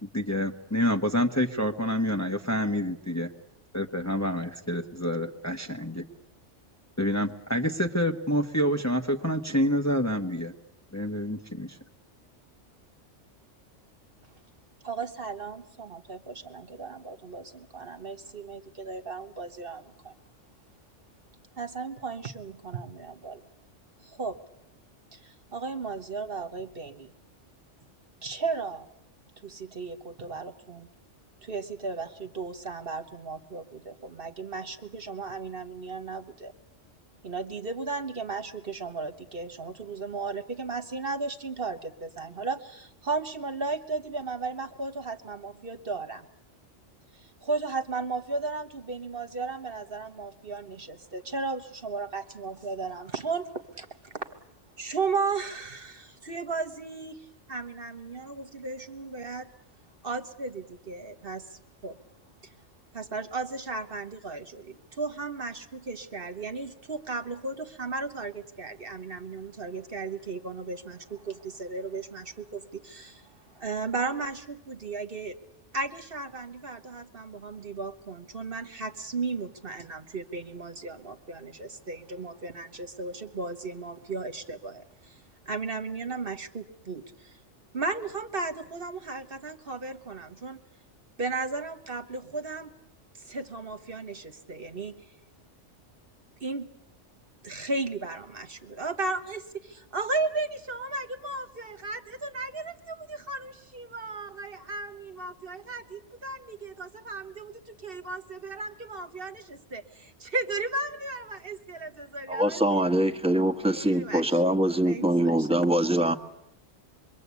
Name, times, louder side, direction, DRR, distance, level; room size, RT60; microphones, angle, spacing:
voice 1, 0.0-3.3 3.7-6.0 7.0-10.5 10.9-11.8, equal, 15° left, 5 dB, 1.2 m, -27 dB
voice 2, 14.8-20.1 21.6-23.4 24.0-24.4 25.1-27.1 28.2-28.9 29.4-30.9 31.4-36.5 37.2-46.2 47.1-54.3 54.8-59.5 60.0-62.0 62.4-62.5 62.9-75.4 75.7-87.4 87.7-90.6 91.2-92.7 93.1-94.9 96.4-96.7 97.4-113.2 113.7-114.6 114.8-115.5, right 3 dB, 50° right, 8 dB, 1.5 m, -35 dB
voice 3, 112.3-116.2, right 1 dB, 5° right, 7 dB, 1.4 m, -23 dB
26.0 x 23.5 x 8.3 m, 0.80 s
omnidirectional pair, 1.2 m